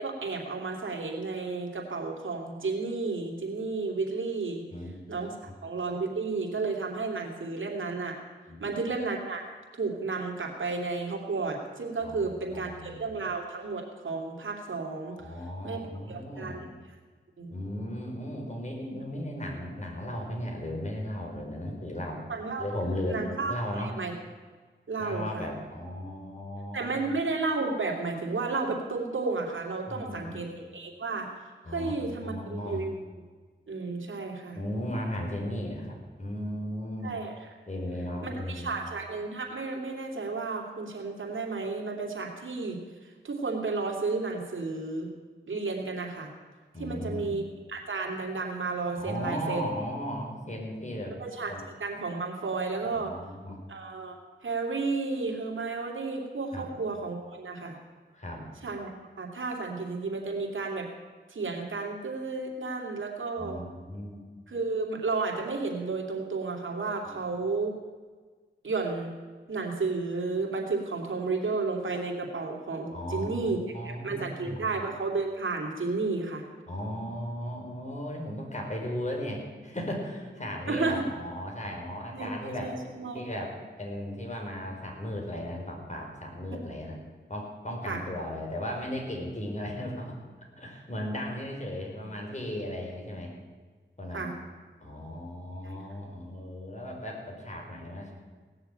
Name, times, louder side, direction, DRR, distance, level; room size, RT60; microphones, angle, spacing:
voice 1, 0.0-4.6 5.1-8.2 8.6-9.4 9.7-15.1 15.6-15.8 16.1-16.7 17.4-17.5 22.3-22.6 23.1-24.1 24.9-25.5 26.7-31.3 31.7-33.0 33.7-34.6 37.0-37.3 38.2-45.1 45.5-46.3 46.8-47.4 47.7-49.6 51.2-51.5 51.8-53.1 53.7-54.2 54.4-57.8 58.6-58.9 59.2-60.9 61.3-63.6 64.5-67.8 68.6-69.1 69.5-73.6 73.8-76.4 80.7-81.0 82.1-83.2 86.5-86.6 87.8-88.0 94.1-94.3 95.6-95.8, right 3 dB, 85° right, 1 dB, 2.7 m, -32 dB
voice 2, 12.0-13.2 15.1-16.7 17.5-22.2 22.6-23.2 23.5-23.9 25.0-27.2 29.9-30.4 31.6-32.9 34.5-37.1 37.7-38.7 46.7-47.3 48.9-51.2 51.5-51.6 52.9-53.6 56.5-56.7 58.1-58.4 63.4-64.2 67.0-67.2 72.9-74.7 76.7-82.7 83.1-87.0 87.3-90.1 90.6-93.3 94.0-94.3 94.8-98.1, left 1 dB, 35° left, 0 dB, 4.6 m, -36 dB
18.0 x 7.0 x 9.0 m, 1.4 s
cardioid pair, 45°, 20 cm